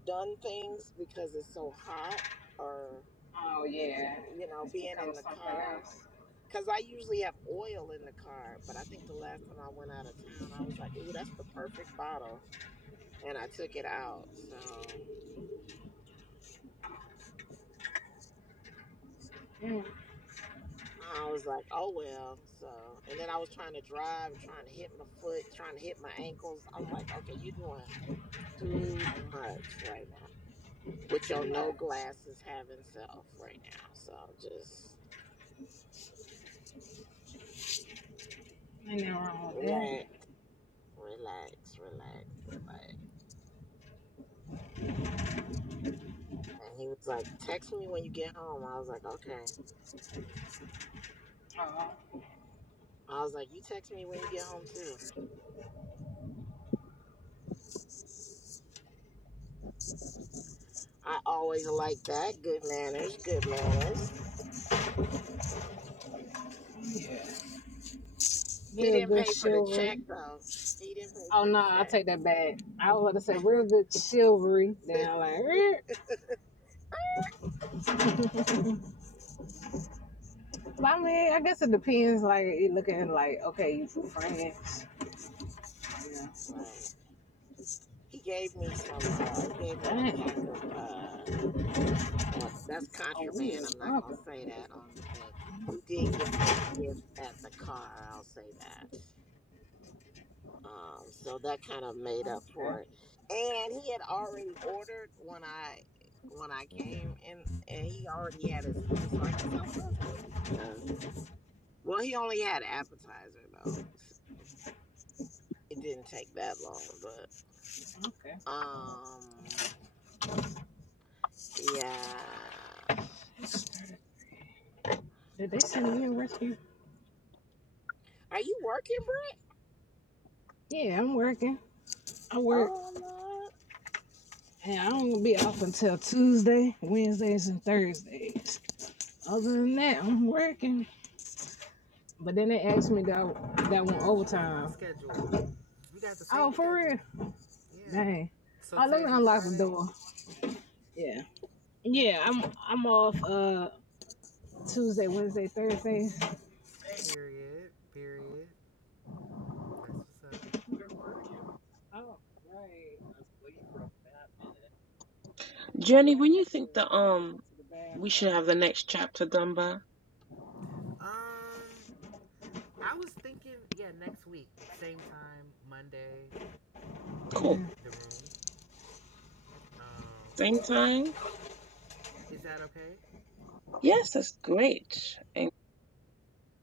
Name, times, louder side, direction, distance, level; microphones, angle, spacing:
voice 1, 0.0-2.2 2.6-3.0 4.2-5.9 6.5-11.3 11.6-12.4 13.2-15.1 21.0-27.9 28.6-30.2 31.1-34.9 39.5-40.0 41.0-43.0 46.6-49.5 53.1-55.1 61.0-64.1 68.8-70.5 70.8-71.3 71.7-71.9 73.3-73.6 74.9-75.1 75.5-75.6 76.1-77.3 86.5-86.9 88.1-91.4 92.3-95.3 95.7-99.0 100.6-105.8 106.3-110.2 110.5-110.8 111.8-113.8 114.4-114.6 115.7-117.3 118.5-119.7 121.6-122.9 128.3-129.4 132.5-133.5, equal, 5° left, 4.1 m, -41 dB
voice 2, 2.0-2.4 3.3-4.4 4.9-6.0 8.6-11.3 11.7-11.8 12.5-13.2 14.4-15.2 15.7-15.9 16.8-17.3 17.8-18.1 18.6-21.3 23.0-23.2 26.2-26.3 26.8-29.9 30.6-31.7 33.7-33.9 35.1-35.3 35.6-35.7 35.9-38.4 38.8-40.0 42.5-43.1 43.8-43.9 44.4-46.6 48.0-48.1 49.9-52.4 54.1-54.4 55.0-56.7 58.3-58.6 59.8-60.8 63.0-63.1 63.4-69.9 70.5-70.7 71.3-75.8 77.2-86.9 87.6-87.8 88.6-92.9 93.1-94.7 94.9-95.7 96.0-97.0 97.6-97.8 98.9-99.0 102.2-102.3 102.6-102.8 106.2-106.3 106.7-107.2 107.4-111.3 113.6-113.9 114.3-114.7 115.2-115.3 117.6-118.4 119.4-119.8 120.2-120.6 121.7-124.0 124.3-124.5 124.8-125.1 125.4-126.7 130.7-131.6 131.9-132.7 134.6-138.9 139.2-141.0 141.2-141.7 142.2-144.7 145.1-145.6 146.3-147.4 147.9-148.3 148.8-150.6 151.0-151.3 151.8-153.7 154.7-156.4 156.8-157.1 160.3-161.4 161.9-162.2 162.4-163.0 163.4-163.9 164.1-164.3 167.7-168.2 172.0-172.1 172.4-172.6 174.6-174.8 176.3-177.7 178.1-178.2 178.8-179.0 179.5-180.8 181.2-182.3, left 2 dB, 35° left, 1.4 m, -32 dB
voice 3, 44.5-45.0 47.8-47.9 57.5-57.6 59.6-60.6 71.0-71.2 79.7-79.8 99.7-100.0 100.4-100.6 118.7-119.0 154.5-154.8 155.1-155.4 158.2-158.4 159.0-160.0 160.9-161.6 163.0-163.1 163.6-163.9 164.4-164.6 165.2-165.3 167.9-168.1 170.3-171.1 175.0-175.2 176.8-177.5 183.4-184.0, left 3 dB, 65° left, 1.0 m, -45 dB
voice 4, 143.6-145.3 145.9-147.0 147.7-148.1 148.6-149.7 157.0-158.5 159.8-159.9 160.2-160.5 171.0-171.9 172.8-176.3 177.2-177.6 177.8-178.3 179.8-180.4 182.3-183.0, right 3 dB, 85° right, 4.4 m, -44 dB
voice 5, 165.4-167.4 167.9-169.8 177.3-177.6 180.4-181.1 182.1-182.2 183.8-185.5, right 2 dB, 30° right, 1.9 m, -26 dB
head